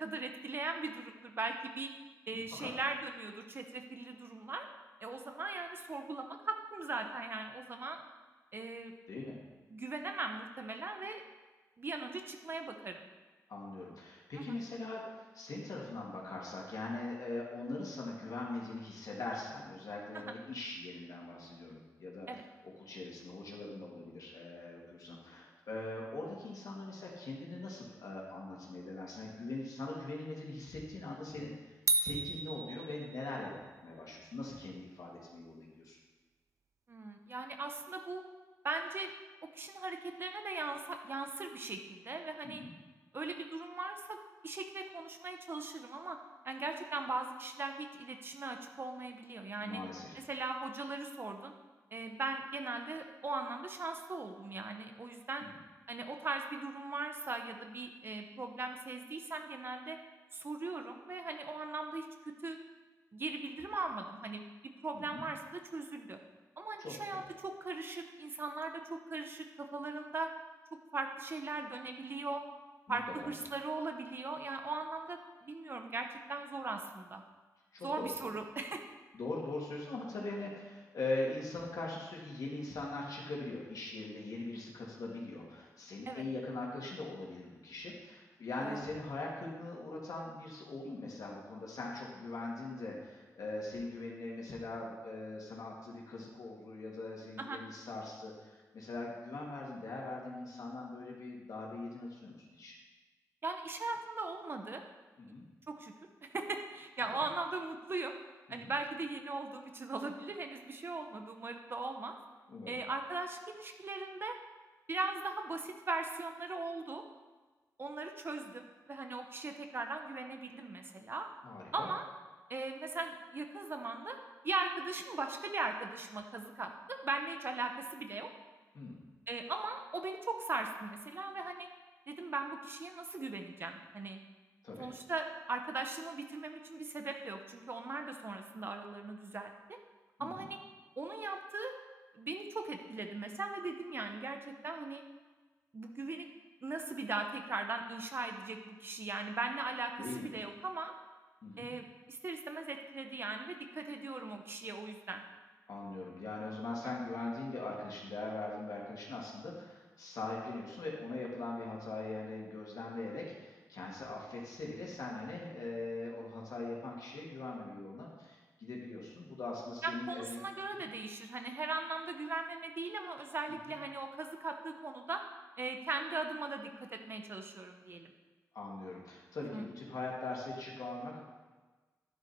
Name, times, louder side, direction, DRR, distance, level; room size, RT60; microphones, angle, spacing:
voice 1, 0.0-1.9 2.3-4.7 5.0-8.0 8.5-8.9 9.7-11.2 11.8-13.1 14.5-14.6 20.1-20.3 22.3-22.4 36.9-38.2 38.6-39.1 39.5-42.6 43.1-44.2 44.4-46.2 46.4-49.8 50.1-51.5 51.9-55.4 55.9-60.0 60.3-62.6 63.1-64.4 64.8-66.2 66.6-70.3 70.9-72.4 72.9-77.2 77.8-78.8 86.1-86.2 88.6-88.8 97.4-97.6 103.4-104.8 105.7-105.9 106.2-108.1 108.5-112.1 112.7-114.4 114.9-117.0 117.8-121.3 121.7-122.0 122.5-124.2 124.4-128.3 129.3-131.7 132.1-134.2 134.8-139.8 140.2-140.6 141.0-141.7 142.1-145.0 145.7-146.3 146.6-150.9 151.6-155.2 156.8-156.9 169.8-175.2 175.6-178.1 179.5-179.6, right 3 dB, 40° right, 5 dB, 1.1 m, -39 dB
voice 2, 2.3-2.7 9.1-9.4 13.5-22.3 22.6-31.7 32.0-33.6 33.8-36.0 42.4-42.7 49.6-50.2 55.4-55.5 64.9-65.3 66.8-67.2 72.9-73.3 77.7-78.3 79.1-102.8 105.2-105.4 107.1-107.3 108.5-108.7 112.5-112.7 121.4-121.9 128.7-129.0 134.6-134.9 140.2-140.5 150.0-150.3 151.4-151.7 155.7-170.4 170.8-170.9 178.5-181.2, left 2 dB, 75° left, -3 dB, 3.1 m, -42 dB
sound 1, 31.9-33.5, right 3 dB, 60° right, 0.8 m, -33 dB
12.5 x 11.0 x 4.7 m, 1.3 s
wide cardioid pair, 145°, 6 cm